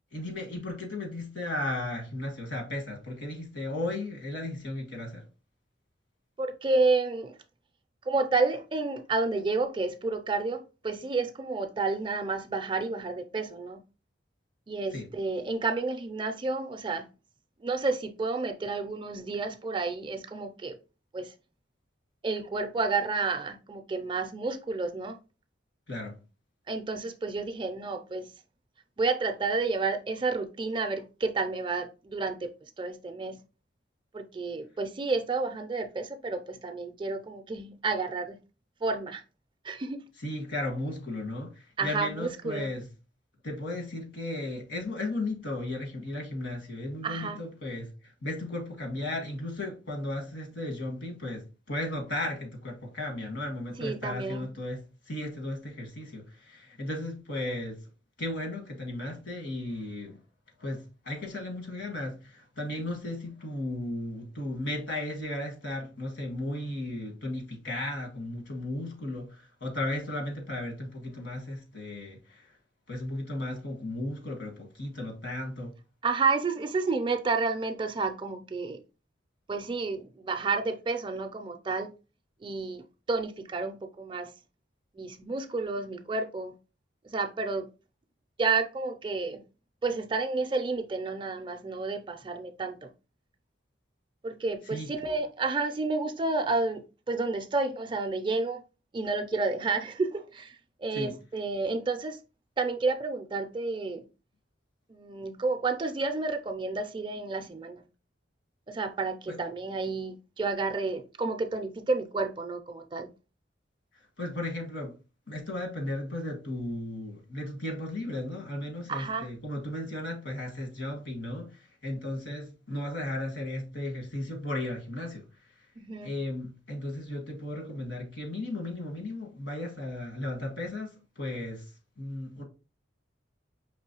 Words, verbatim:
Y dime, ¿y por qué te metiste a gimnasio? O sea, pesas. ¿Por qué dijiste hoy es la decisión que quiero hacer? Porque como tal, en, a donde llego, que es puro cardio, pues sí, es como tal nada más bajar y bajar de peso, ¿no? Y Sí. este, en cambio en el gimnasio, o sea, no sé si puedo meter algunos días por ahí, es como que, pues, el cuerpo agarra como que más músculos, ¿no? Claro. Entonces, pues yo dije, no, pues voy a tratar de llevar esa rutina a ver qué tal me va durante pues todo este mes. Porque pues sí, he estado bajando de peso, pero pues también quiero como que agarrar forma. Sí, claro, músculo, ¿no? Y al Ajá, menos, músculo. pues, te puedo decir que es, bo- es bonito ir, al gim- ir al gimnasio, es muy Ajá, bonito, pues, ves tu cuerpo cambiar, incluso cuando haces este de jumping, pues, puedes notar que tu cuerpo cambia, ¿no? Al momento de sí, estar haciendo también. todo este, sí, este, todo este ejercicio. Entonces, pues, qué bueno que te animaste y, pues, hay que echarle muchas ganas. También no sé si tu, tu meta es llegar a estar, no sé, muy tonificada, con mucho músculo otra vez solamente para verte un poquito más, este, pues un poquito más como con músculo, pero poquito, no tanto. Ajá, esa es, esa es mi meta realmente, o sea, como que, pues sí, bajar de peso, ¿no? Como tal, y tonificar un poco más mis músculos, mi cuerpo, o sea, pero ya como que, pues estar en ese límite, ¿no? Nada más, no de pasarme tanto. Porque pues Sí, sí c- me, ajá, sí me gusta a- pues donde estoy, o sea, donde llego y no lo quiero dejar. sí. Este, entonces, también quería preguntarte, mm, como cuántos días me recomiendas ir en la semana? O sea, para que Pues, también ahí yo agarre, como que tonifique mi cuerpo, ¿no? Como tal. pues por ejemplo, esto va a depender pues de tu, de tus tiempos libres, ¿no? Al menos, Ajá, este, como tú mencionas, pues haces jumping, ¿no? Entonces, no vas a dejar de hacer este ejercicio por ir al gimnasio. ujú, Em, entonces yo te puedo recomendar que mínimo, mínimo, mínimo vayas a levantar pesas, pues mm,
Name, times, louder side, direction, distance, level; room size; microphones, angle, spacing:
voice 1, 0.1-5.3 14.9-15.1 25.9-26.2 40.2-42.9 43.4-57.9 58.2-60.2 60.6-72.5 72.9-75.7 94.7-94.9 100.9-101.1 109.3-109.4 114.2-114.9 115.3-125.2 126.0-132.4, left 1 dB, 70° left, 1.5 m, -35 dB
voice 2, 6.4-7.3 8.1-13.8 14.7-17.0 17.6-20.8 21.1-21.3 22.2-25.2 26.7-28.3 29.0-32.5 32.8-33.4 34.1-38.4 38.8-39.2 39.6-40.0 41.8-42.7 47.0-47.4 53.8-54.5 76.0-78.8 79.5-81.9 82.4-84.3 85.0-86.5 87.0-87.7 88.4-89.4 89.8-92.9 94.2-98.6 98.9-102.2 102.6-104.1 104.9-107.8 108.7-113.1 118.9-119.3 125.8-126.1, right 3 dB, 25° right, 0.4 m, -30 dB
5.3 x 3.0 x 2.9 m
head